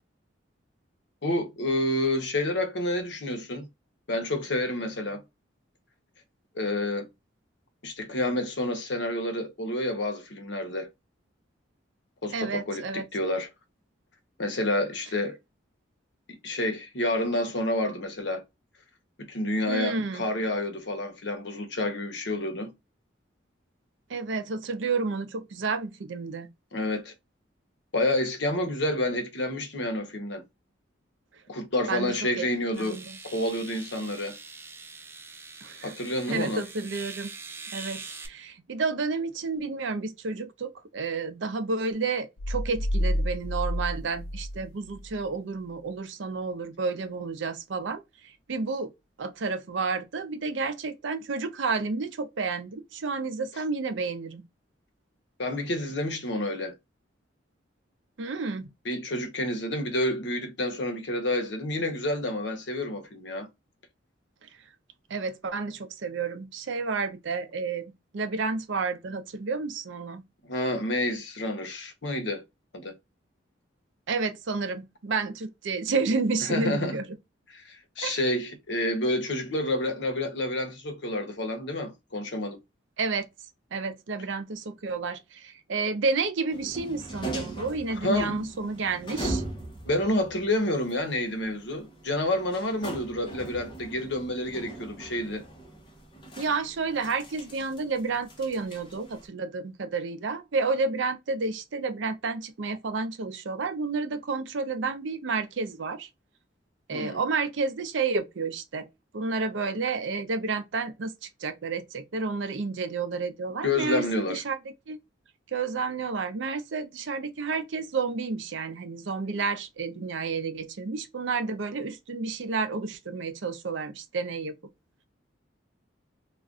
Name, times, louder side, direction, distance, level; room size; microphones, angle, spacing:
voice 1, 1.2-3.7 4.1-5.2 6.5-7.1 7.8-10.9 12.2-13.5 14.4-15.4 16.4-18.4 19.3-22.7 26.7-27.1 27.9-30.4 31.5-34.4 35.8-36.6 55.4-56.7 58.8-63.5 70.4-72.4 72.7-72.9 76.5-77.0 77.5-82.6 88.0-88.4 89.9-95.4 106.9-107.2 113.6-114.4, left 1 dB, 65° left, 0.8 m, -29 dB
voice 2, 12.3-13.1 19.7-20.3 24.1-26.5 31.9-32.5 32.8-33.2 35.6-35.9 36.3-37.3 37.7-48.9 49.2-54.4 58.2-58.7 64.4-64.5 65.1-70.2 74.1-77.1 78.0-78.2 83.0-83.3 83.7-89.4 96.4-106.1 106.9-108.9 109.1-114.6 114.9-115.0 115.5-124.6, right 4 dB, 75° right, 0.5 m, -30 dB
Eletric Teeth Brush, 31.9-32.0 32.7-38.3, right 4 dB, 10° right, 0.3 m, -43 dB
sound 1, 42.4-45.2, equal, 90° left, 0.5 m, -29 dB
sound 2, 86.5-99.3, right 1 dB, 25° left, 0.7 m, -40 dB
2.4 x 2.1 x 3.6 m
head